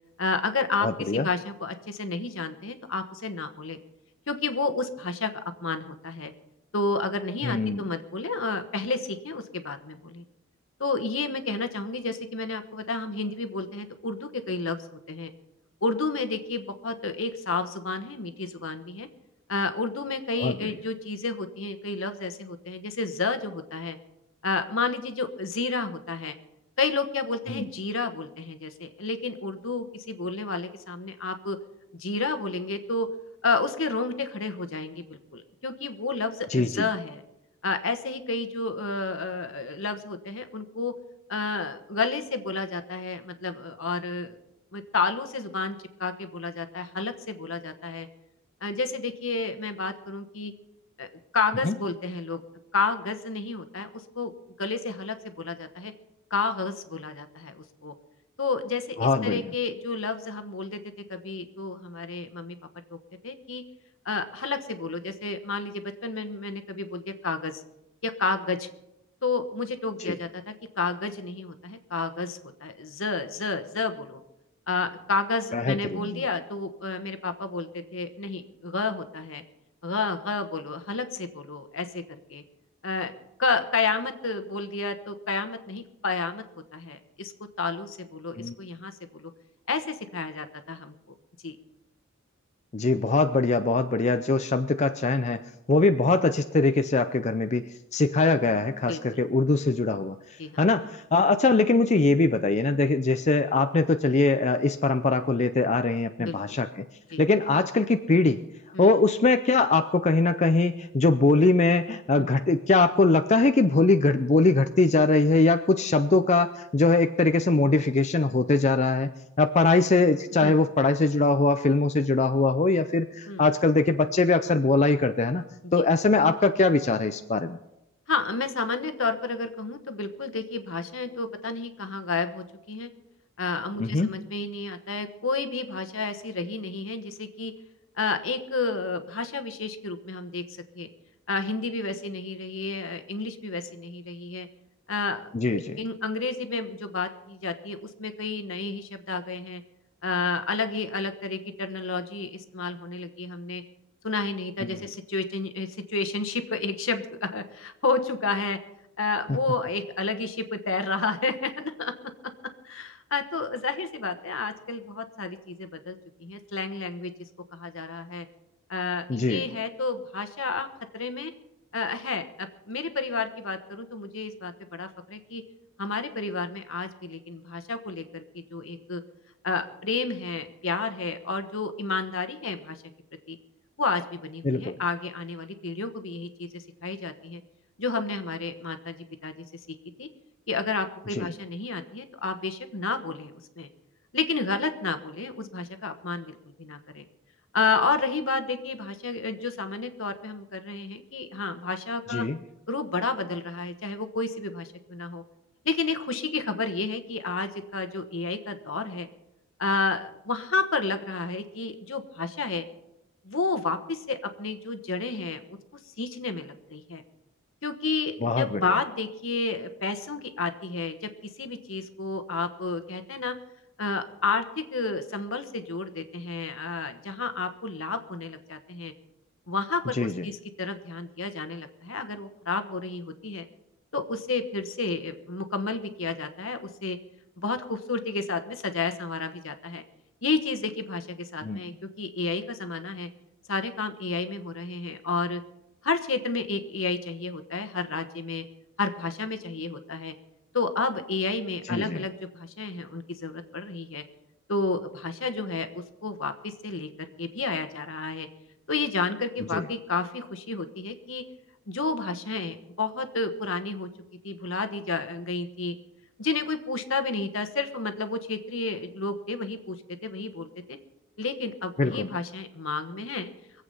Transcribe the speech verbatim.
अ, अगर आप बहुत किसी बढ़िया। भाषा को अच्छे से नहीं जानते हैं, तो आप उसे ना बोलें, क्योंकि वो उस भाषा का अपमान होता है। तो अगर नहीं आती तो हुँ, मत बोलें अ, पहले सीखें उसके बाद में बोलें। तो ये मैं कहना चाहूँगी जैसे कि मैंने आपको बताया हम हिंदी भी बोलते हैं तो उर्दू के कई लफ्ज़ होते हैं। उर्दू में देखिए बहुत एक साफ ज़ुबान है, मीठी ज़ुबान भी है। अ, उर्दू में कई बहुत अ, बढ़िया। जो चीज़ें होती हैं, कई लफ्ज़ ऐसे होते हैं जैसे ज़ जो होता है अ, मान लीजिए जो ज़ीरा होता है, कई लोग क्या बोलते हैं हुँ, जीरा बोलते हैं जैसे, लेकिन उर्दू किसी बोलने वाले के सामने आप जीरा बोलेंगे तो अ, उसके रोंगटे खड़े हो जाएँगे बिल्कुल, क्योंकि वो लफ्ज़ जी, ज़ जी। है। अ, ऐसे ही कई जो अ अ, लफ्ज़ होते हैं उनको अ, गले से बोला जाता है मतलब अ, और म तालू से ज़ुबान चिपका के बोला जाता है, हलक से बोला जाता है। अ, जैसे देखिए मैं बात करूँ कि अ, हुँ, कागज़ हुँ। बोलते हैं लोग, कागज़ नहीं होता है, उसको गले से हलक से बोला जाता है, काग़ज़ बोला जाता है उसको। तो जैसे इस बहुत तरह बढ़िया। के जो लफ्ज़ हम बोल देते थे कभी तो हमारे मम्मी-पापा टोकते थे कि अ, हलक से बोलो, जैसे मान लीजिए बचपन में मैंने कभी बोल दिया कागज़ या कागज, तो मुझे टोक दिया जी, जाता था कि कागज नहीं होता है, कागज़ होता है। ज़ ज़ ज़ बोलो। अ, कागज़ मैंने बोल बेहतरीन। दिया तो अ, मेरे पापा बोलते थे नहीं ग़ होता है, ग़ ग़ बोलो, हलक से बोलो ऐसे करके। अ, क कयामत बोल दिया तो कयामत नहीं क़यामत होता है, इसको तालू से बोलो, हुँ। इसको यहाँ से बोलो, ऐसे सिखाया जाता था हमको। जी। जी, बहुत बढ़िया, बहुत बढ़िया। जो शब्द का चयन है, वो भी बहुत अच्छी तरीके से आपके घर में भी सिखाया गया है, ख़ास करके बिल्कुल। उर्दू से जुड़ा हुआ, जी है हाँ। ना? अ, अच्छा लेकिन मुझे ये भी बताइए ना देखिए जैसे आपने तो चलिए अ, इस परंपरा को लेते आ रहे हैं अपने बिल्कुल। भाषा के, जी। लेकिन आजकल की पीढ़ी ओ हुँ। उसमें क्या आपको कहीं न कहीं जो बोली में अ, घट क्या आपको लगता है कि भोली घट बोली घटती जा रही है या कुछ शब्दों का जो है एक तरीके से मॉडिफ़िकेशन होते जा रहा है? अ, पढ़ाई से चाहे हुँ, वो पढ़ाई से जुड़ा हुआ, फ़िल्मों से जुड़ा हुआ हो या फिर हुँ। आजकल देखिए बच्चे भी अक्सर बोला ही करते हैं ना? तो जी। ऐसे में आपका क्या विचार है इस बारे में? हाँ, मैं सामान्य तौर पर अगर कहूँ तो बिल्कुल देखिए भाषाएँ तो पता नहीं कहाँ गायब हो चुकी हैं। अ, अब हुँ, मुझे हुँ। समझ में ही नहीं आता है, कोई भी भाषा ऐसी रही नहीं है जिसे कि अ, एक अ, भाषा विशेष के रूप में हम देख सकें। अ, हिंदी भी वैसी नहीं रही है, अ, इंग्लिश भी वैसी नहीं रही है। अ, जी, जी। इन अंग्रेज़ी में जो बात की जाती है उसमें कई नए ही शब्द आ गए हैं। अ, अलग ही अलग तरह की टर्मिनोलॉजी इस्तेमाल होने लगी है, हमने सुना ही नहीं था जैसे हुँ। सिचुएशन अ, सिचुएशनशिप एक शब्द हो चुका है। अ, वो एक अलग ही शिप तैर रहा है, है ना? अ, तो ज़ाहिर-सी बात है आजकल बहुत सारी चीज़ें बदल चुकी हैं, स्लैंग लैंग्वेज जिसको कहा जा रहा है। अ, जी। ये है तो भाषा खतरे में अ, है। अब मेरे परिवार की बात करूँ तो मुझे इस बात पे बड़ा फ़ख्र है कि हमारे परिवार में आज भी लेकिन भाषा को लेकर के जो एक अ, प्रेम है, प्यार है और जो ईमानदारी है भाषा के प्रति, वो आज भी बनी हुई है। बिल्कुल। आगे आने वाली पीढ़ियों को भी यही चीज़ें सिखाई जाती हैं, जो हमने हमारे माताजी, पिताजी से सीखी थी कि अगर आपको कोई जी। भाषा नहीं आती है, तो आप बेशक ना बोलें उसमें, लेकिन गलत ना बोलें, उस भाषा का अपमान बिल्कुल भी ना करें। अ, और रही बात देखिए भाषा अ, जो सामान्य तौर पे हम कर रहे हैं कि हाँ, भाषा का जी। रूप बड़ा बदल रहा है, चाहे वो कोई-सी भी भाषा क्यों ना हो। लेकिन एक खुशी की खबर ये है कि आज का जो एआई का दौर है अ, वहाँ पर लग रहा है कि जो भाषा है वो वापस से अपनी जो जड़ें हैं, उसको सींचने में लग गई है। क्योंकि बहुत जब बढ़िया। बात देखिए पैसों की आती है, जब किसी भी चीज़ को आप कहते हैं ना अ, आर्थिक संबल से जोड़ देते हैं अ, जहाँ आपको लाभ होने लग जाते हैं, वहाँ पर जी, उस जी। चीज़ की तरफ ध्यान दिया जाने लगता है। अगर वो खराब हो रही होती है, तो उसे फिर से अ, मुकम्मल भी किया जाता है, उसे बहुत खूबसूरती के साथ में सजाया-सँवारा भी जाता है। यही चीज़ देखिए भाषा के साथ में है हुँ। क्योंकि एआई का ज़माना है, सारे काम एआई में हो रहे हैं और हर क्षेत्र में एक एआई चाहिए होता है, हर राज्य में, हर भाषा में चाहिए होता है। तो अब एआई में जी, जी। अलग-अलग जो भाषाएँ हैं, उनकी ज़रूरत पड़ रही है। तो भाषा जो है, उसको वापस से लेकर के भी आया जा रहा है। तो ये जान कर के जी। वाक़ई काफ़ी खुशी होती है कि जो भाषाएँ बहुत पुरानी हो चुकी थी, भुला दी जा अ, गई थी, जिन्हें कोई पूछता भी नहीं था, सिर्फ़ मतलब वो क्षेत्रीय लोग थे, वही पूछते थे, वही बोलते थे। लेकिन अब वही बिल्कुल। भाषाएँ माँग में हैं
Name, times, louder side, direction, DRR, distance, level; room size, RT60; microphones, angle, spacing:
voice 1, 0.2-3.8 4.3-5.3 5.6-6.3 6.7-10.2 10.8-15.3 15.8-19.1 19.5-24.0 24.4-26.4 26.8-31.6 32.0-33.1 33.4-37.2 37.6-40.9 41.3-44.4 44.7-48.1 48.6-50.5 51.0-51.1 51.3-52.4 52.7-53.9 54.1-54.3 54.6-55.9 56.3-57.9 58.4-60.8 61.1-62.6 62.9-63.0 63.2-63.6 64.0-67.6 68.0-68.7 69.2-74.2 74.7-79.4 79.8-82.0 82.3-82.4 82.8-83.1 83.4-86.4 86.7-87.3 87.6-89.3 89.7-90.9 91.4-91.6 98.9-99.0 100.4-100.6 106.2-106.6 107.1-107.2 108.7-108.9 112.2-112.3 120.4-120.5 123.3-123.4 128.1-132.9 133.4-137.5 138.0-140.4 140.7-140.9 141.3-144.5 144.9-149.6 150.0-153.6 154.0-158.6 159.0-161.9 162.6-167.1 167.5-168.3 168.7-170.7 170.9-171.3 171.7-175.4 175.8-179.0 179.4-182.8 183.3-183.4 183.8-187.4 187.8-189.4 190.0-190.1 190.5-193.7 194.1-197.0 197.5-202.3 202.7-205.2 205.6-209.1 209.6-212.6 213.2-215.6 216.0-217.0 217.6-221.1 221.4-223.3 223.8-228.9 229.5-233.4 233.9-237.0 237.4-239.8 240.2-243.1 243.5-245.4 245.8-248.4 248.8-250.1 250.5-254.0 254.5-258.3 258.7-261.2 261.7-263.9 264.2-265.7 266.2-269.8 270.0-270.8 271.2-273.3, left 4 dB, 75° left, 9 dB, 1.2 m, -30 dB
voice 2, 0.8-1.3 7.4-7.8 20.4-20.5 27.5-27.6 36.5-36.9 51.6-51.7 59.0-59.4 70.0-70.1 75.5-76.2 88.4-88.5 92.7-95.4 95.7-97.6 97.9-100.1 100.6-106.9 107.2-108.4 108.8-119.1 119.4-125.4 125.7-127.6 133.8-134.1 145.3-145.6 169.1-169.5 184.4-184.8 191.2-191.3 202.1-202.4 218.2-218.7 229.9-230.2 241.4-241.6 251.7-252.0 259.5-259.6 271.8-272.1, left 3 dB, 35° left, 8 dB, 0.5 m, -22 dB
23.5 x 8.2 x 5.5 m, 0.87 s
head